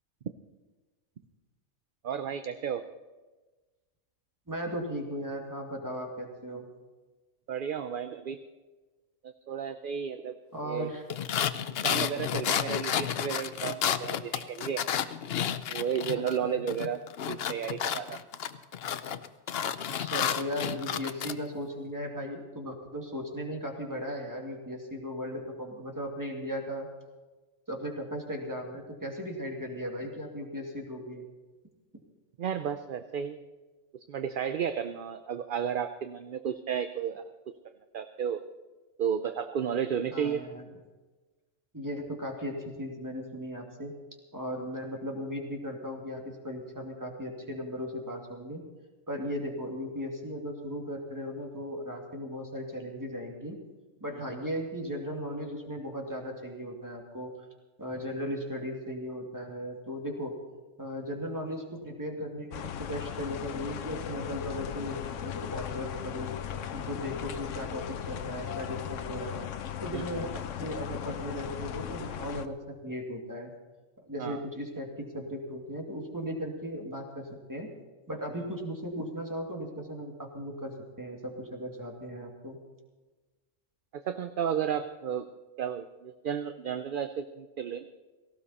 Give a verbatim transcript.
और भाई कैसे हो? मैं तो ठीक हूँ यार। आप बताओ, आप कैसे हो? बढ़िया हूँ भाई, मैं भी। बस थोड़ा ऐसे ही मतलब ये और एग्जाम वगैरह चल रहा है मेरा यूपीएससी वगैरह का एग्जाम देने के लिए। तो वही जनरल नॉलेज वगैरह की तैयारी कर रहा था। अच्छा, तो यार यूपीएससी का सोच लिया है भाई? तो मतलब सोचने में काफी बड़ा है यार। यूपीएससी तो वर्ल्ड का कॉम्प- मतलब अपने इंडिया का सबसे टफेस्ट एग्जाम है। तो कैसे डिसाइड कर लिया भाई कि आप यूपीएससी दोगे? यार बस वैसे ही। उसमें डिसाइड क्या करना। अब अगर आपके मन में कुछ है, कोई आप कुछ करना चाहते हो, तो बस आपको नॉलेज होनी हाँ चाहिए। यार, ये तो काफी अच्छी चीज मैंने सुनी आपसे। और मैं मतलब उम्मीद भी करता हूँ कि आप इस परीक्षा में काफी अच्छे नंबरों से पास होंगे। पर ये देखो, यूपीएससी अगर शुरू कर रहे हो ना, तो रास्ते में बहुत सारी चैलेंजेस आएंगी। बट हाँ, ये है कि जनरल नॉलेज उसमें बहुत ज्यादा चाहिए होता है आपको। जनरल स्टडीज चाहिए होता है। तो देखो, जनरल नॉलेज को प्रिपेयर करने का सबसे बेस्ट तरीका ये है कि अपने अगल बगल के लोगों को ऑब्जर्व करो। उनको देखो कि क्या टॉपिक चल रहा है, क्या डिस्कस हो रहा है। तो जिस अच्छा। टॉपिक पे अगर पढ़ने लगोगे तो एक माहौल अलग सा क्रिएट होता है। जैसे हाँ। कुछ स्टैटिक सब्जेक्ट होते हैं तो उसको लेकर के बात कर सकते हैं। बट अभी कुछ मुझसे पूछना चाहो तो डिस्कशन अपन लोग कर सकते हैं, ऐसा कुछ अगर चाहते हैं आप तो। ऐसा तो मतलब अगर आप अ, क्या बोलते हैं जनरल जनरल ऐसे चल रहे हैं,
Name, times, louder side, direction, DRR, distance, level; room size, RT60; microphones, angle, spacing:
voice 1, 2.0-2.8 7.5-8.4 9.2-10.4 10.6-10.9 11.7-14.8 15.7-18.2 32.4-33.4 34.1-37.5 37.9-38.4 39.0-40.4 69.9-70.2 74.2-74.4 83.9-85.2 85.6-87.8, right 8 dB, 55° right, 9 dB, 0.7 m, -33 dB
voice 2, 4.5-6.7 10.5-11.0 16.1-16.6 20.0-26.9 27.7-31.2 40.1-40.6 41.7-43.9 44.3-48.6 49.1-53.6 54.0-57.3 57.8-60.4 60.8-66.3 66.7-69.4 69.8-70.3 70.6-73.5 74.0-77.7 78.1-82.6, equal, 15° right, 1 dB, 2.3 m, -37 dB
Icy car, 11.1-16.4 16.7-21.3, left 9 dB, 60° left, 0.8 m, -31 dB
sound 1, 62.5-72.5, left 9 dB, 85° left, 1.1 m, -37 dB
17.5 x 16.5 x 4.2 m, 1.2 s
omnidirectional pair, 1.2 m